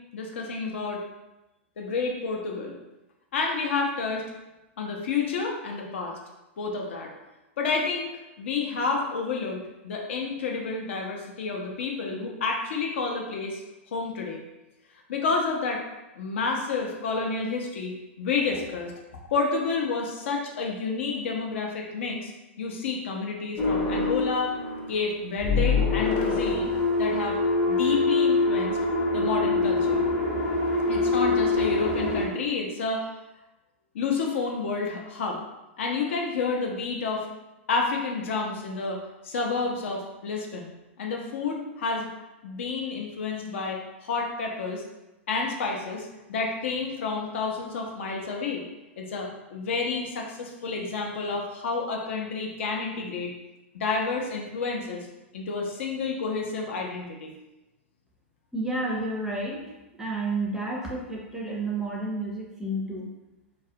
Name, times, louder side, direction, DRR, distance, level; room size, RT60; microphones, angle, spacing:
voice 1, 0.1-1.0 1.8-2.8 3.3-4.3 4.8-6.2 6.6-7.1 7.6-8.1 8.4-13.6 13.9-14.4 15.1-15.8 16.2-22.3 22.6-24.5 24.9-26.7 27.0-27.4 27.7-28.8 29.1-30.0 30.9-33.1 33.9-35.4 35.8-37.3 37.7-40.7 41.0-42.1 42.4-44.8 45.3-48.6 49.0-53.3 53.7-55.1 55.3-57.3, left 4 dB, 75° left, 1 dB, 0.5 m, -30 dB
sound 1, 23.6-25.0 25.4-32.3, left 3 dB, 40° left, 0.7 m, -24 dB
voice 2, 58.5-59.6 60.0-63.1, right 2 dB, 5° right, -3 dB, 0.5 m, -30 dB
2.2 x 2.1 x 2.6 m, 1.0 s
hypercardioid pair, 125°, 7 cm